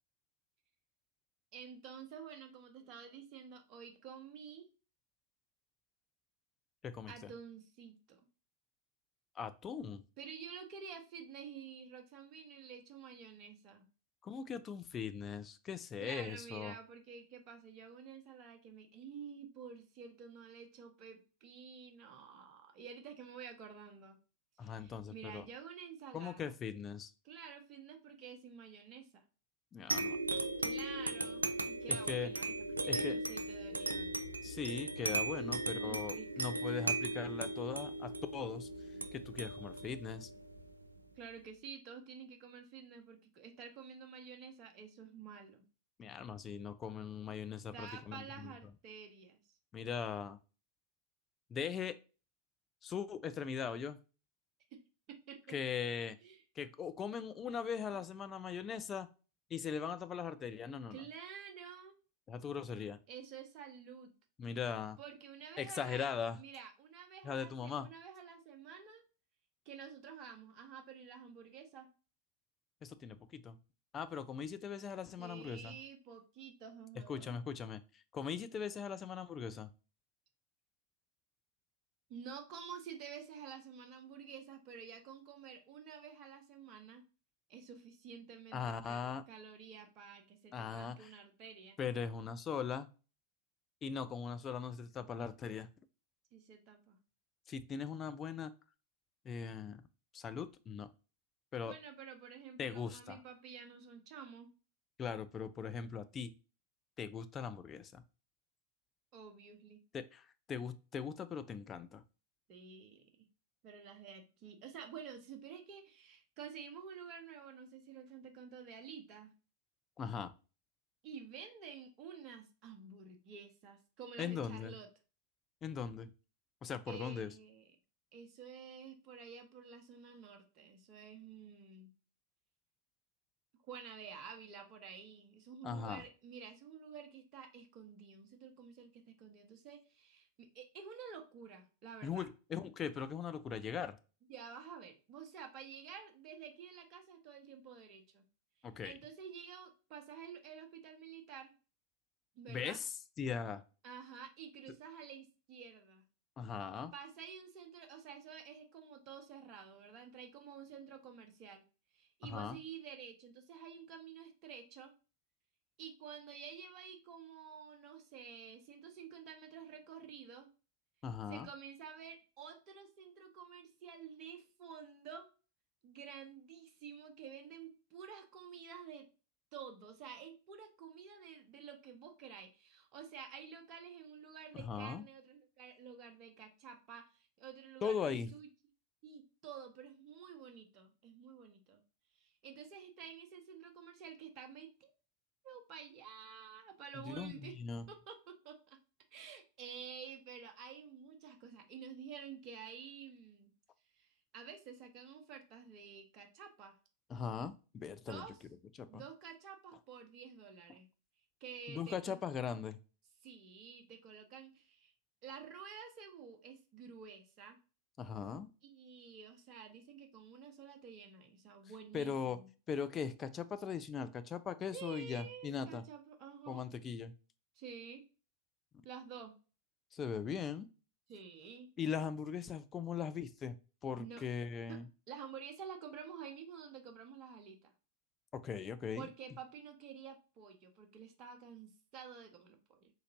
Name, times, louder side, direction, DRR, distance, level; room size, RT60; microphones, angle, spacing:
voice 1, 1.5-4.7 7.1-8.3 10.2-13.8 16.0-24.2 24.6-26.5 27.2-29.2 30.6-34.1 35.4-36.6 41.1-45.6 47.7-49.4 54.7-54.8 55.1-55.8 56.2-56.4 60.9-62.0 63.1-64.1 65.0-66.1 66.4-69.0 69.7-71.9 75.2-77.4 82.1-87.0 87.5-91.8 96.3-97.0 101.6-104.5 109.1-109.8 112.5-113.0 113.6-119.3 121.0-124.9 126.9-127.6 128.1-131.9 133.6-140.3 140.5-142.3 144.3-148.2 148.8-151.5 152.3-152.8 153.8-156.0 156.9-161.6 161.9-164.9 165.8-170.5 171.3-175.3 175.8-179.1 179.5-188.5 189.0-191.8 192.2-194.9 195.4-197.5 197.9-198.8 199.1-203.5 204.0-206.8 208.1-208.4 208.9-210.9 211.4-212.2 213.2-214.9 215.2-217.6 218.6-222.5 224.7-226.7 227.5-228.0 228.8-229.3 231.1-231.7 234.0-234.2 234.7-234.8 235.1-237.7 239.0-242.9, right 7 dB, 40° right, 5 dB, 0.8 m, -51 dB
voice 2, 6.8-7.3 9.4-10.0 14.2-16.7 24.6-25.5 26.1-27.1 29.7-30.2 31.9-32.3 32.9-33.2 34.4-38.7 39.1-40.3 46.0-48.5 49.7-50.4 51.5-51.9 52.8-54.0 55.5-56.2 56.6-59.1 59.5-61.0 62.3-63.0 64.4-65.0 65.6-66.4 67.2-67.9 72.8-73.6 73.9-75.7 77.1-77.8 78.1-79.7 88.5-89.2 90.5-91.1 91.8-92.9 93.8-95.7 97.5-98.5 99.3-99.8 100.1-100.9 101.5-101.7 102.6-103.2 105.0-106.3 107.0-108.0 109.9-112.0 120.0-120.3 124.2-124.7 125.6-126.1 126.6-127.3 135.6-136.0 142.0-144.0 148.6-148.9 152.5-153.6 156.4-156.9 162.3-162.6 171.0-171.5 184.6-185.0 187.8-188.3 196.9-197.8 207.1-208.2 208.8-209.0 211.7-212.8 218.0-218.5 221.9-222.4 222.7-225.8 226.5-227.1 229.9-230.7 231.8-233.6 233.8-234.9 238.3-239.1, left 7 dB, 25° left, 11 dB, 0.4 m, -40 dB
sound 1, 29.9-41.0, right 2 dB, 80° right, 0.3 m, -37 dB
3.8 x 3.1 x 2.6 m, 0.34 s
figure-of-eight pair, 90°, 0 cm